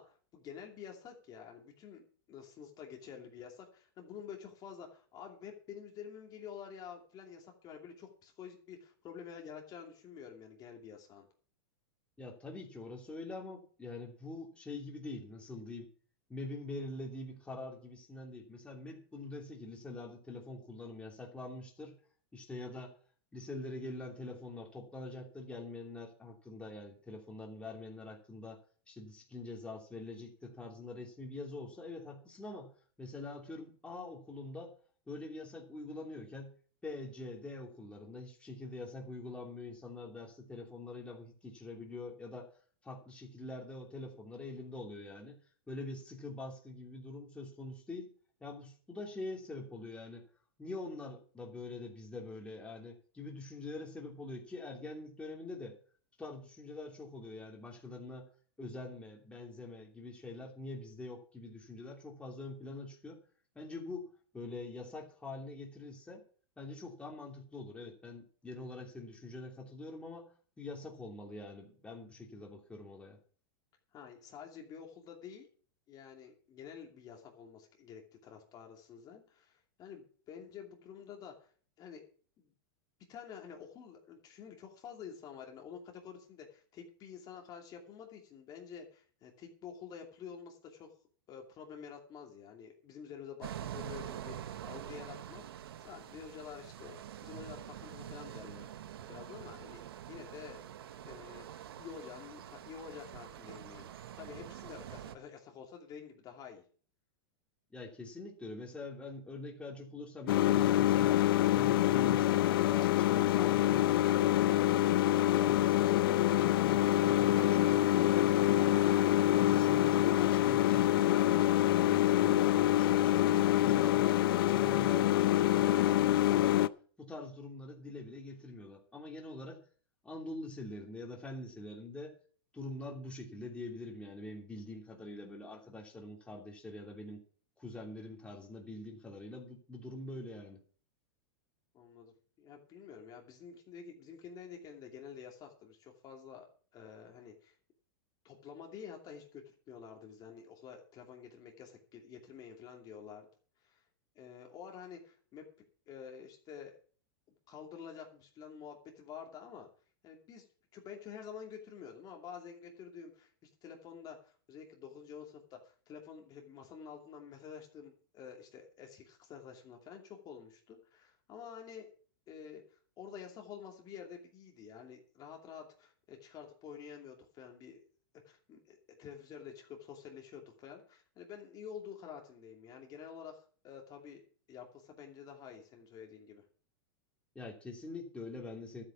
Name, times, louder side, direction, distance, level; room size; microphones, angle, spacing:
voice 1, 0.0-11.3 73.9-75.5 75.9-81.5 81.8-82.0 82.4-82.5 83.1-90.9 91.3-98.7 99.0-100.6 101.0-106.6 141.7-146.5 146.7-147.6 148.2-153.3 153.6-153.8 154.2-155.5 155.9-156.8 157.5-159.7 160.0-160.5 160.7-163.3 163.6-171.9 172.3-177.8 178.2-184.2 184.5-186.4, left 7 dB, 30° left, 2.7 m, -49 dB
voice 2, 12.2-15.9 16.3-22.0 22.3-23.0 23.3-28.6 28.9-32.7 33.0-34.7 35.1-36.5 36.8-42.6 42.8-45.4 45.7-48.1 48.4-50.3 50.6-55.8 56.2-58.3 58.6-63.2 63.5-66.2 66.6-73.2 107.7-111.2 111.5-114.9 115.3-118.9 119.4-126.6 127.0-129.6 130.0-132.2 132.5-137.2 137.6-140.6 187.3-188.8, left 2 dB, 10° left, 2.9 m, -45 dB
sound 1, 93.4-105.2, right 10 dB, 85° right, 1.0 m, -46 dB
sound 2, 110.3-126.7, left 13 dB, 70° left, 0.6 m, -26 dB
12.5 x 8.6 x 6.1 m
supercardioid pair, 140°, 12 cm